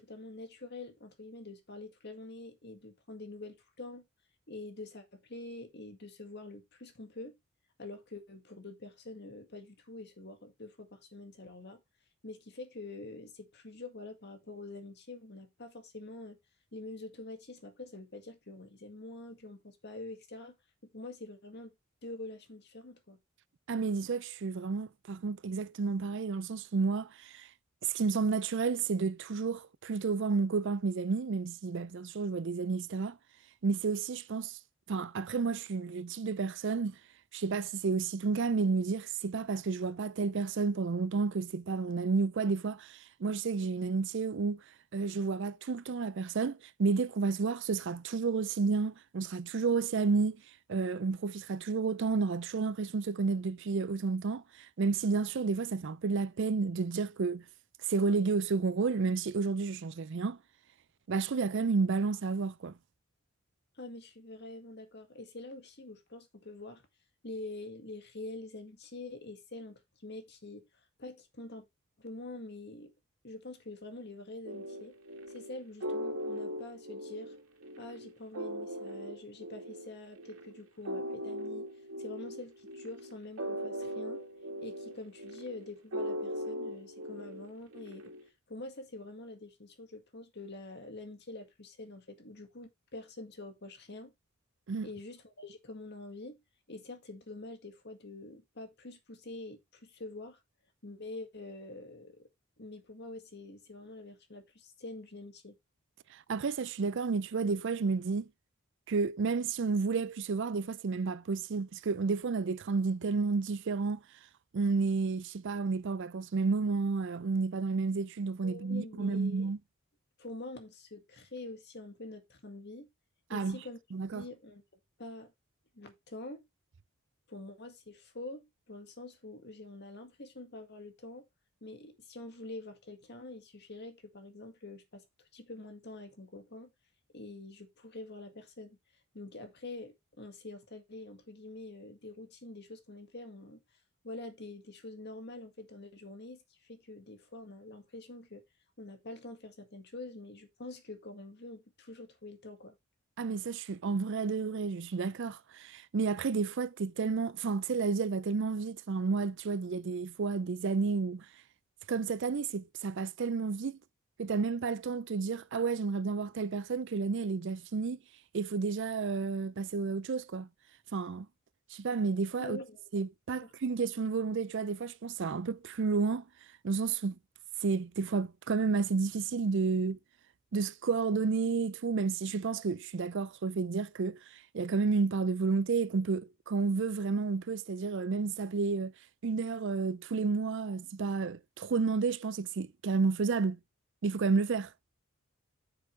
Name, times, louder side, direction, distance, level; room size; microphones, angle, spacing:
voice 1, 0.0-4.1 4.5-7.4 7.8-11.8 12.2-16.4 16.7-20.6 20.9-21.7 22.0-23.2 63.8-66.8 67.2-70.7 71.0-71.7 72.0-72.9 73.2-74.9 75.3-77.3 77.8-81.7 82.0-84.2 84.6-88.1 88.5-94.1 94.8-96.4 96.7-100.4 100.8-102.3 102.6-105.6 118.4-119.5 120.2-122.9 123.3-123.8 124.1-124.6 125.0-125.3 125.8-126.5 127.3-131.3 131.6-135.0 135.3-136.7 137.1-138.8 139.1-143.6 144.0-148.4 148.8-152.8 172.4-172.8 173.4-173.5, left 2 dB, 50° left, 1.9 m, -46 dB
voice 2, 23.7-27.5 27.8-33.2 33.6-34.6 34.9-37.0 37.3-44.6 44.9-50.4 50.7-57.4 57.8-60.4 61.1-62.7 94.7-94.9 106.1-108.3 108.9-114.0 114.5-119.6 123.3-123.6 123.9-124.2 153.2-161.3 161.9-163.8 164.2-168.0 168.3-170.5 170.9-171.3 171.7-172.6 172.9-176.2 176.6-177.1 177.6-180.0 180.5-188.9 189.2-193.6 194.0-194.7, right 4 dB, 55° right, 0.5 m, -31 dB
sound 1, 74.5-88.2, equal, 75° right, 2.2 m, -40 dB
8.3 x 7.0 x 3.3 m
head